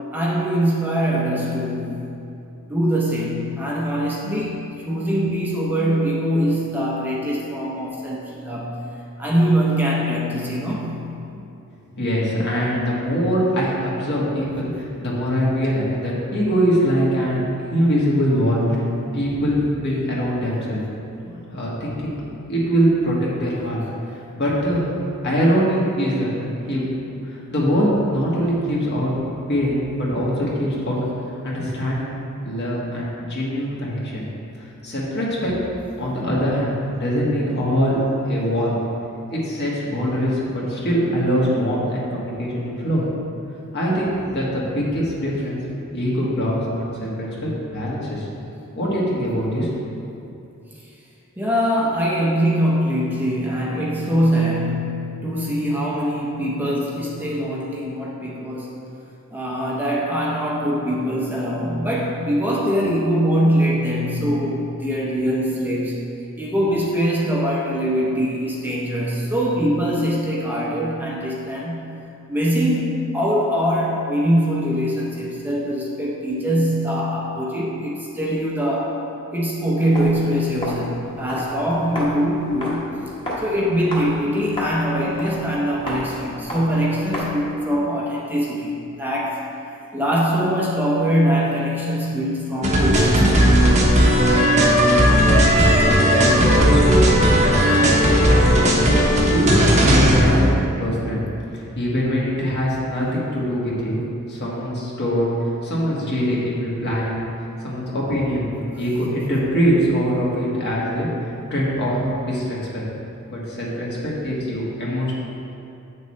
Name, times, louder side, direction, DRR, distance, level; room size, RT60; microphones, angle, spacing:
voice 1, 0.1-2.1 2.6-8.9 9.2-11.1 51.4-58.8 59.3-66.0 66.4-72.0 72.3-79.0 79.3-83.0 83.4-89.5 89.9-93.7, equal, 10° right, -4 dB, 0.7 m, -22 dB
voice 2, 11.9-18.6 19.1-20.8 21.2-22.2 22.5-23.8 24.4-24.9 25.2-26.3 26.7-26.9 27.2-29.1 29.5-31.0 31.4-32.1 32.4-34.3 34.6-35.5 36.0-38.0 38.2-38.7 39.3-43.0 43.7-45.6 45.9-48.3 48.8-49.7 95.8-97.0 97.4-98.9 99.3-104.0 104.3-107.3 107.6-108.5 108.8-112.8 113.3-115.2, equal, 50° left, -5 dB, 1.6 m, -23 dB
Walk footsteps, 79.9-87.5, equal, 25° left, 1.4 m, -32 dB
sound 1, 92.6-100.5, equal, 35° right, 0.9 m, -15 dB
8.4 x 6.6 x 3.2 m, 2.8 s
head